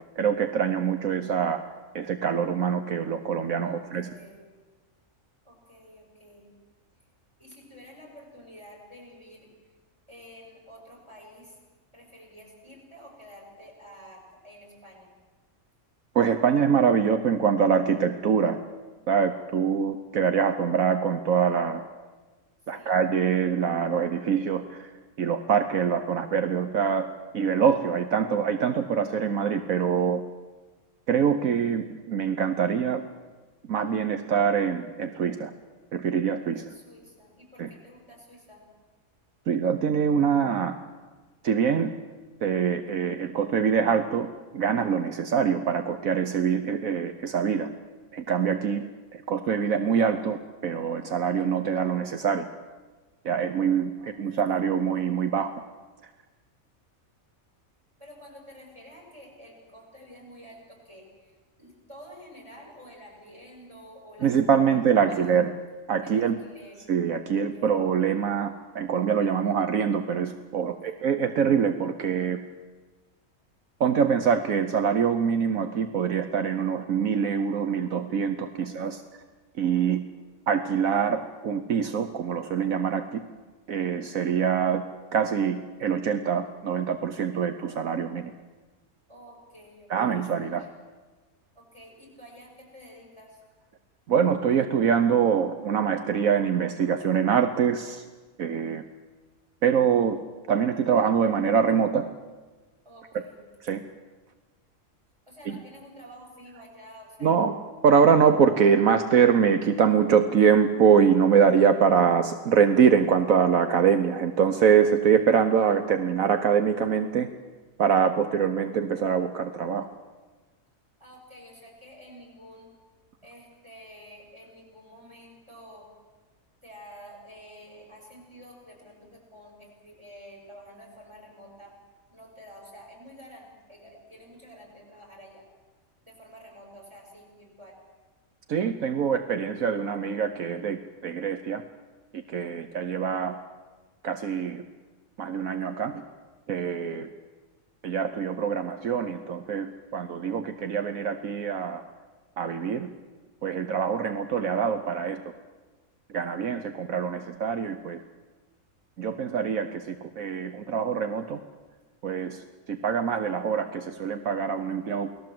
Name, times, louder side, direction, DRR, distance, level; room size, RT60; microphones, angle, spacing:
voice 1, 0.0-1.6 1.9-4.1 16.1-18.6 19.1-21.8 22.7-24.9 25.2-27.1 27.3-30.2 31.1-33.0 33.7-35.5 35.9-36.6 37.6-37.7 39.5-40.8 41.4-41.9 42.4-44.3 44.5-47.7 48.1-48.8 49.1-52.5 53.2-55.5 64.2-65.5 65.9-66.4 66.9-72.4 73.8-79.0 79.6-80.0 80.5-83.2 83.7-84.8 85.1-88.3 89.9-90.6 94.1-98.0 98.4-98.8 99.6-100.2 100.5-102.1 103.6-103.8 105.5-105.6 107.2-107.5 107.8-117.3 117.8-119.9 138.5-141.6 142.1-143.4 144.0-144.6 145.2-146.0 146.5-147.1 147.8-151.8 152.4-152.9 153.4-155.2 156.1-158.0 159.0-161.4 162.0-165.1, right 7 dB, 75° right, 9 dB, 1.4 m, -24 dB
voice 2, 3.6-4.4 5.4-6.5 7.4-9.8 10.1-11.6 11.9-15.1 22.7-23.1 36.5-38.6 54.0-54.6 58.0-65.3 66.0-66.8 67.3-67.8 70.7-71.0 78.6-79.0 89.1-90.3 90.6-90.7 91.5-93.4 102.8-103.5 105.3-107.5 121.0-122.7 123.2-125.9 126.6-131.8 132.1-135.4 136.0-137.8, equal, 20° right, 0 dB, 7.4 m, -49 dB
29.0 x 19.5 x 7.7 m, 1.3 s
omnidirectional pair, 1.5 m